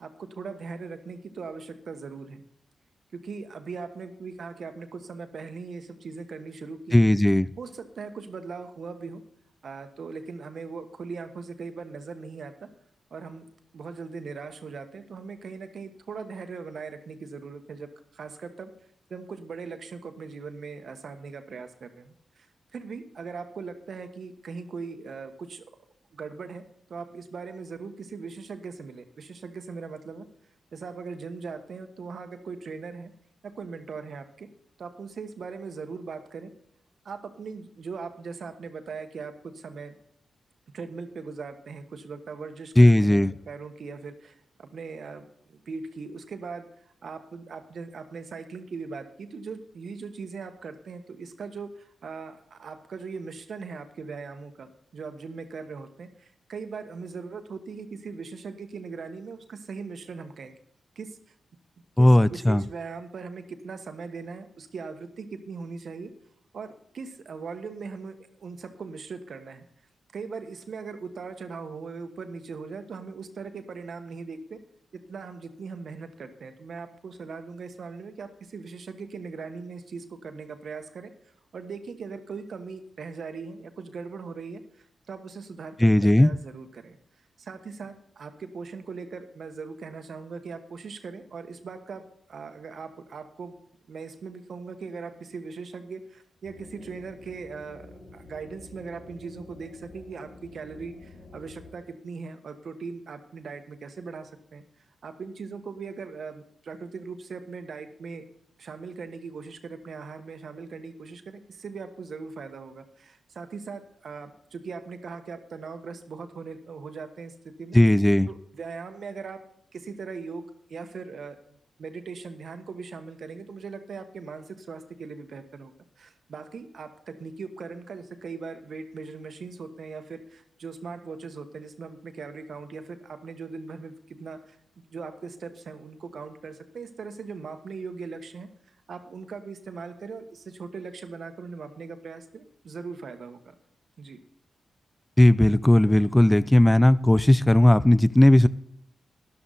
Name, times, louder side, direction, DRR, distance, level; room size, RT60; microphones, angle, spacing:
voice 1, 0.0-2.5 3.1-7.0 7.6-9.2 9.6-12.5 13.1-18.7 19.1-22.5 22.7-25.6 26.1-26.6 26.9-30.3 30.7-33.1 33.4-34.5 34.8-36.5 37.0-40.0 40.7-42.7 43.0-43.2 43.5-46.7 47.0-60.5 60.9-61.3 62.0-66.1 66.5-69.7 70.1-74.6 74.9-87.0 87.4-92.0 92.3-93.5 93.9-104.6 105.0-108.2 108.6-117.8 118.3-119.4 119.7-138.5 138.9-143.5 144.0-144.2, right 5 dB, 65° right, 8 dB, 1.3 m, -40 dB
voice 2, 6.9-7.5 42.8-43.3 62.0-62.6 85.8-86.3 117.7-118.3 145.2-148.5, left 1 dB, 10° left, 16 dB, 0.5 m, -17 dB
sound 1, 96.4-101.7, left 2 dB, 70° left, 4.3 m, -48 dB
12.5 x 11.0 x 4.1 m, 0.71 s
supercardioid pair, 45°, 0 cm